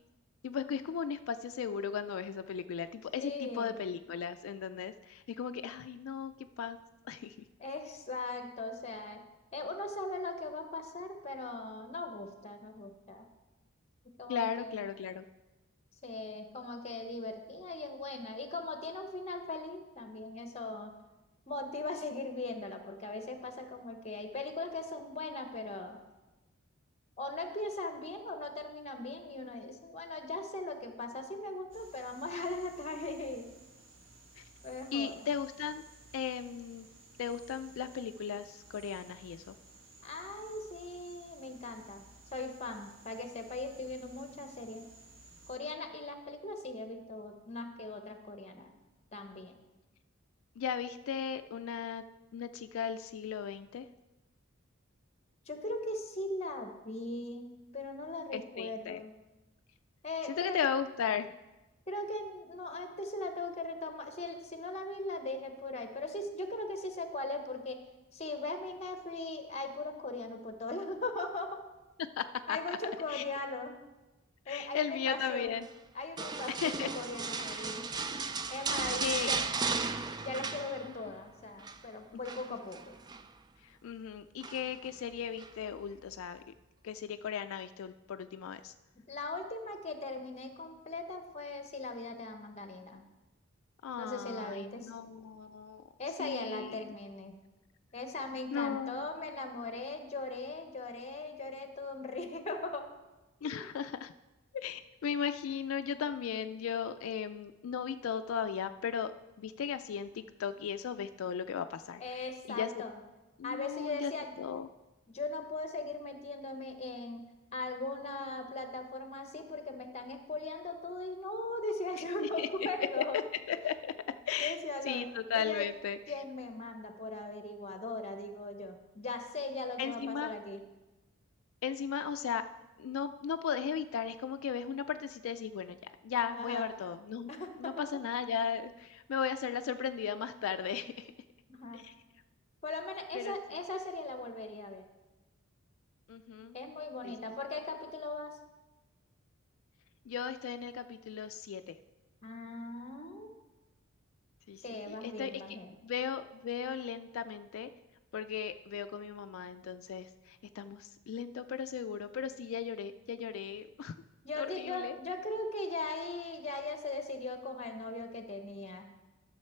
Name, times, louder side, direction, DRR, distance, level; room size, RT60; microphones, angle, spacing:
voice 1, 0.4-6.8 7.0-7.4 14.3-15.2 34.4-34.5 34.9-35.8 36.1-36.9 37.2-39.6 50.6-52.0 52.3-53.9 58.3-59.0 60.3-61.3 72.2-72.6 73.1-73.2 74.5-75.7 76.5-76.9 77.5-77.7 79.0-79.3 80.8-80.9 83.6-86.4 86.8-88.7 93.8-95.8 96.2-96.8 98.5-99.1 103.4-104.1 104.5-109.1 109.4-112.8 113.4-114.1 114.4-114.7 122.0-122.5 123.0-123.1 123.5-123.9 124.3-124.6 124.8-126.0 129.8-130.3 131.6-132.4 132.8-135.8 136.0-137.3 137.6-141.1 141.7-141.9 143.1-143.3 146.1-146.6 147.0-147.2 150.1-151.8 154.5-154.6 154.9-155.6 155.8-157.7 158.1-164.0 164.4-164.9, left 7 dB, 80° left, 9 dB, 0.3 m, -36 dB
voice 2, 3.2-3.7 7.6-9.2 9.5-13.3 14.2-14.8 16.0-20.9 21.5-26.0 27.2-33.5 34.6-35.3 40.0-42.0 42.3-44.9 45.5-48.7 49.1-49.6 55.5-57.5 57.7-59.1 60.0-60.6 61.9-67.8 68.1-71.6 72.5-73.8 74.5-75.5 75.9-77.9 78.5-79.4 80.2-83.0 88.9-93.1 94.0-94.9 96.0-97.4 97.9-102.8 103.4-103.7 112.0-113.0 113.4-114.3 115.1-117.2 117.5-123.2 124.4-125.1 125.3-125.7 126.1-130.6 136.3-136.7 137.3-137.9 141.5-141.8 142.6-144.8 146.5-148.4 152.2-153.4 154.6-155.7 164.2-168.9, left 2 dB, 30° left, 6 dB, 0.9 m, -39 dB
sound 1, 31.7-45.6, right 2 dB, 65° right, 1.3 m, -58 dB
sound 2, 76.2-81.2 81.4-81.8 82.2-83.3 84.4-84.9 85.4-85.5, right 4 dB, 20° right, 0.3 m, -36 dB
12.0 x 6.5 x 4.4 m, 1.1 s
head